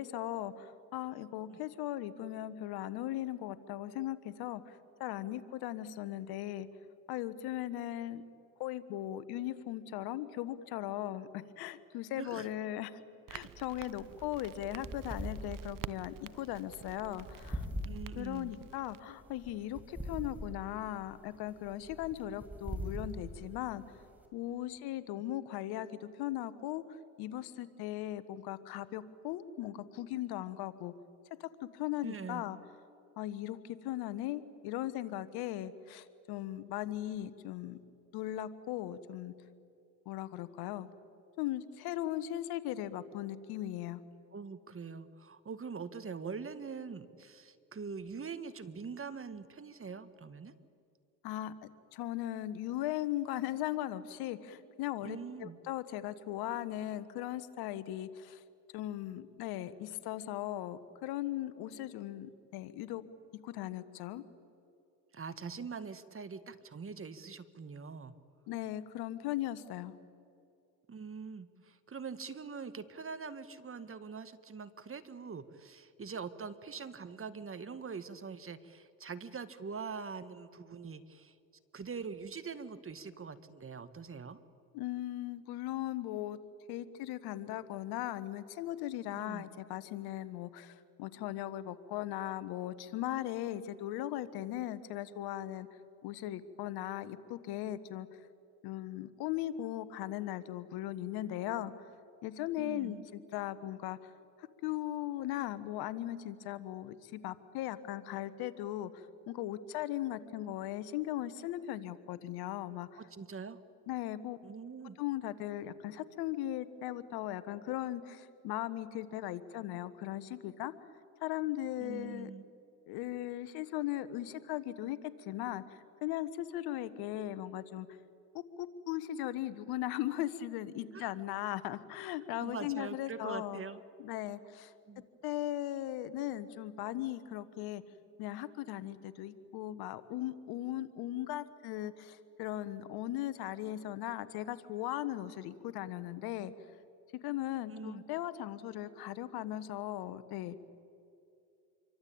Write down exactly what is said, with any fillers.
그래서 '아 이거 캐주얼 입으면 별로 안 어울리는 것 같다.'고 생각해서 잘 안 입고 다녔었는데 아 요즘에는 거의 뭐 유니폼처럼 교복처럼 두세 벌을 정해 놓고 이제 학교 다닐 때 그렇게만 입고 다녔어요. 음음. 그러니까 '아 이게 이렇게 편하구나.' 약간 그런 시간 절약도 물론 되지만 옷이 너무 관리하기도 편하고 입었을 때 뭔가 가볍고 뭔가 구김도 안 가고 세탁도 음음. 편하니까 '아 이렇게 편하네?' 이런 생각에 좀 많이 좀 놀랐고 좀 뭐라 그럴까요? 좀 새로운 신세계를 맛본 느낌이에요. 어 그래요. 어 그럼 어떠세요? 원래는 그 유행에 좀 민감한 편이세요, 그러면은? 아 저는 유행과는 상관없이 그냥 어릴 음. 때부터 제가 좋아하는 그런 스타일이 좀 네 있어서 그런 옷을 좀 네 유독 입고 다녔죠. 아 자신만의 스타일이 딱 정해져 있으셨군요. 네 그런 편이었어요. 음. 그러면 지금은 이렇게 편안함을 추구한다고는 하셨지만 그래도 이제 어떤 패션 감각이나 이런 거에 있어서 이제 자기가 좋아하는 부분이 그대로 유지되는 것도 있을 것 같은데 어떠세요? 음 물론 뭐 데이트를 간다거나 아니면 친구들이랑 음. 이제 맛있는 뭐 뭐 저녁을 먹거나 뭐 주말에 이제 놀러 갈 때는 제가 좋아하는 옷을 입거나 예쁘게 좀 좀 꾸미고 가는 날도 물론 있는데요. 예전엔 음. 진짜 뭔가 학교나 뭐 아니면 진짜 뭐 집 앞에 약간 갈 때도 뭔가 옷차림 같은 거에 신경을 쓰는 편이었거든요. 막 어 진짜요? 네 뭐 오. 보통 다들 약간 사춘기 때부터 약간 그런 마음이 들 때가 있잖아요, 그런 시기가. 사람들을 음. 시선을 의식하기도 했겠지만 그냥 스스로에게 뭔가 좀 '꾸꾸꾸 시절이 누구나 한 번씩은 있지 않나.'라고 맞아요. 생각을 그럴 것 해서 같아요. 네 음. 그때는 좀 많이 그렇게 그냥 학교 다닐 때도 있고 막 온 온 온갖 그 그런 어느 자리에서나 제가 좋아하는 옷을 입고 다녔는데 지금은 좀 음. 때와 장소를 가려가면서 네.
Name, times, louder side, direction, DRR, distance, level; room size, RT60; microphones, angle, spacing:
voice 1, 0.0-6.7 7.1-8.2 8.6-13.0 13.3-17.7 18.2-23.8 24.3-30.9 31.4-32.6 33.2-33.6 33.8-37.8 38.1-39.3 40.0-40.9 41.4-44.0 51.2-58.4 58.7-63.0 63.4-64.2 68.5-69.9 84.7-86.4 86.7-95.7 96.0-98.2 98.6-101.7 102.2-104.1 104.4-113.0 113.9-114.4 115.0-120.7 121.2-122.3 122.9-127.9 128.3-133.6 134.0-134.7 135.2-137.8 138.2-146.5 147.2-150.6, left 13 dB, 80° left, 14 dB, 1.4 m, -38 dB
voice 2, 12.2-12.5 13.3-13.5 17.8-18.5 32.0-32.5 44.3-50.5 55.0-55.6 65.1-68.1 70.9-81.4 81.7-84.4 89.2-89.5 102.6-103.0 113.0-113.6 114.4-115.0 121.8-122.5 130.9-131.1 132.4-133.8 134.9-135.0 147.7-148.0, right 5 dB, 35° right, 12 dB, 1.8 m, -43 dB
Crackle, 13.3-19.0, right 12 dB, 60° right, 1.0 m, -49 dB
sound 1, 13.7-24.3, equal, 5° right, 6.1 m, -44 dB
27.0 x 24.0 x 8.7 m, 2.5 s
supercardioid pair, 65°, 37 cm